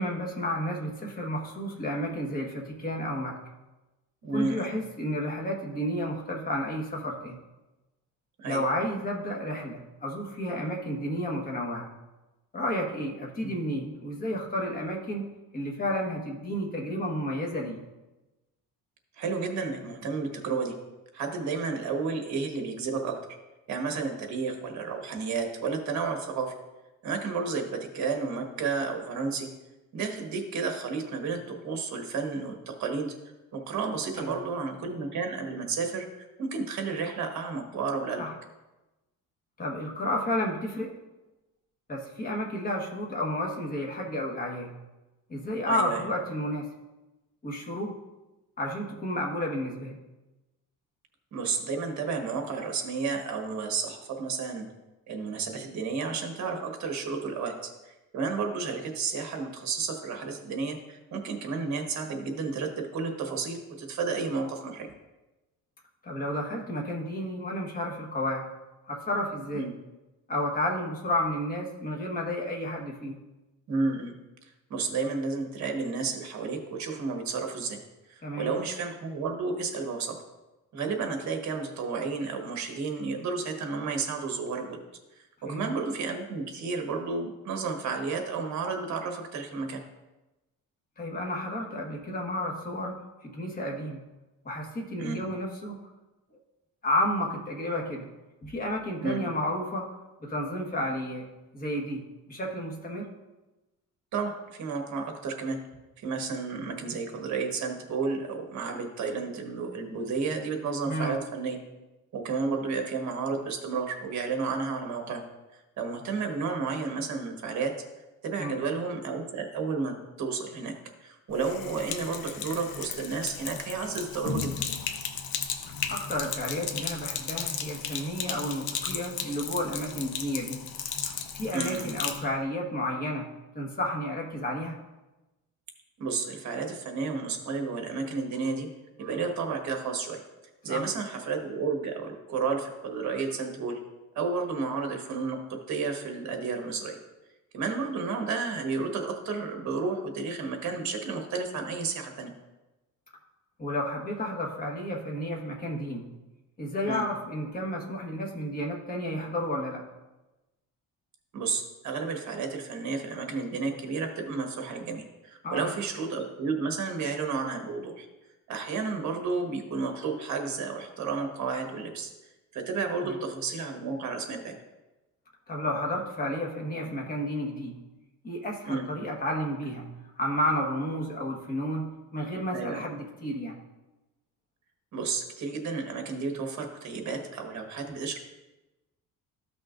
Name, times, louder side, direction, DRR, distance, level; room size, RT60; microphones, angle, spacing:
voice 1, 0.0-3.4 4.3-7.4 8.4-11.9 12.5-15.2 15.5-17.8 34.2-34.4 38.2-38.3 39.6-40.9 41.9-44.7 45.3-46.7 47.4-47.9 48.6-50.0 66.0-68.4 68.9-69.7 70.3-73.2 78.2-78.5 85.4-85.7 91.0-93.0 93.3-94.0 94.4-95.8 96.8-98.1 98.4-99.9 100.2-101.3 101.5-102.0 102.3-103.1 110.9-111.2 118.4-118.6 125.9-130.6 131.3-133.3 133.5-134.8 140.7-140.8 153.6-156.0 156.6-159.8 165.4-165.7 173.0-173.2 175.5-177.7 178.2-183.6, left 1 dB, 25° left, 0 dB, 1.4 m, -31 dB
voice 2, 4.2-4.7 8.4-8.6 13.4-13.6 19.2-20.7 21.1-23.2 23.7-26.5 27.0-29.5 29.9-33.1 33.5-36.1 36.4-38.2 45.6-46.0 51.3-54.7 55.1-57.5 57.8-64.9 69.5-69.7 73.7-74.1 74.7-77.8 78.1-80.2 80.7-84.8 85.1-89.8 95.0-95.2 99.0-99.3 104.1-105.6 106.0-111.6 112.1-115.2 115.5-117.7 118.2-120.7 121.0-124.5 131.5-131.9 136.0-138.7 139.0-140.2 140.6-143.8 144.1-147.0 147.5-152.3 156.9-157.0 161.3-168.1 168.5-172.1 172.5-174.5 178.6-178.9 182.5-182.9 184.9-188.2, right 4 dB, 55° right, 3 dB, 1.4 m, -32 dB
Sink (filling or washing), 121.3-132.2, left 7 dB, 90° left, 0.9 m, -35 dB
14.0 x 5.9 x 2.5 m, 1.1 s
cardioid pair, 160°, 34 cm